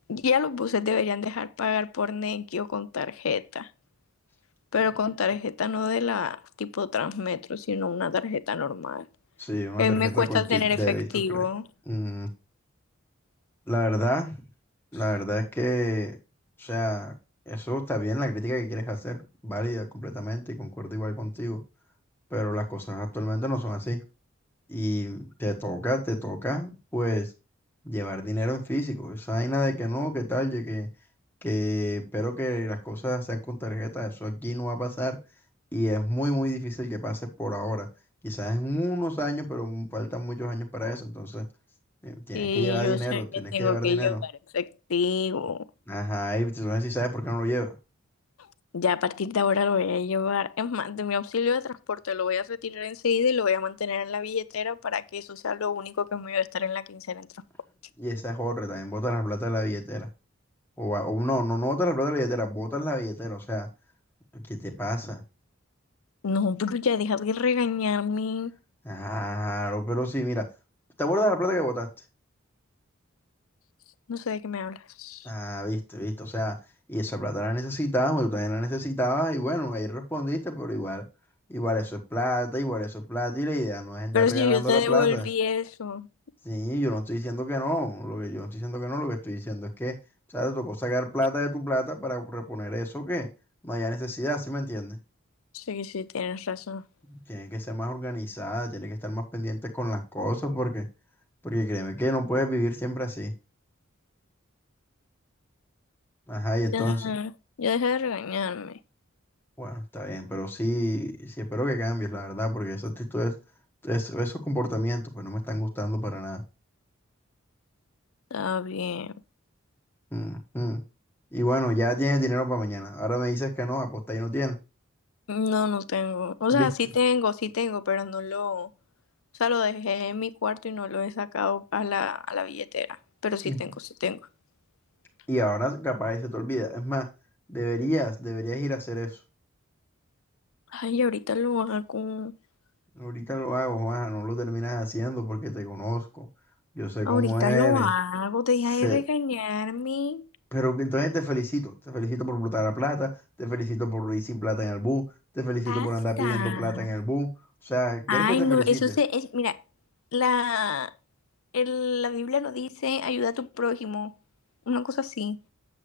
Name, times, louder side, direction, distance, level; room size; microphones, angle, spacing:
voice 1, 0.1-3.7 4.7-9.1 9.8-11.7 42.3-45.6 48.7-57.3 66.2-68.5 74.1-75.3 84.1-86.1 95.5-96.8 106.7-107.3 107.6-108.8 118.3-119.1 125.3-128.7 129.4-133.0 133.2-134.2 140.7-142.3 147.1-150.3 155.7-155.9 156.2-156.9 158.1-159.6 160.1-160.9 161.5-164.1 164.7-165.4, left 6 dB, 85° left, 0.5 m, -27 dB
voice 2, 9.4-11.4 11.9-12.3 13.7-14.4 14.9-16.2 16.6-17.1 17.5-21.6 22.3-24.0 24.7-27.3 27.8-30.9 31.4-35.2 35.7-37.9 38.2-41.5 42.0-44.2 45.9-47.7 58.0-60.1 60.8-63.7 64.3-65.2 68.8-70.5 71.0-71.9 75.2-76.6 76.9-81.0 81.5-85.2 86.4-89.9 90.3-93.3 93.6-95.0 97.3-100.9 101.4-103.3 106.3-107.1 109.6-113.3 113.8-116.4 120.1-120.8 121.3-124.6 126.5-126.7 133.4-133.6 135.3-137.1 137.5-139.2 142.9-146.3 146.7-147.9 148.8-149.0 150.5-153.1 153.4-155.0 155.3-157.3 157.6-158.8, equal, 10° left, 1.2 m, -29 dB
8.0 x 7.5 x 3.1 m
head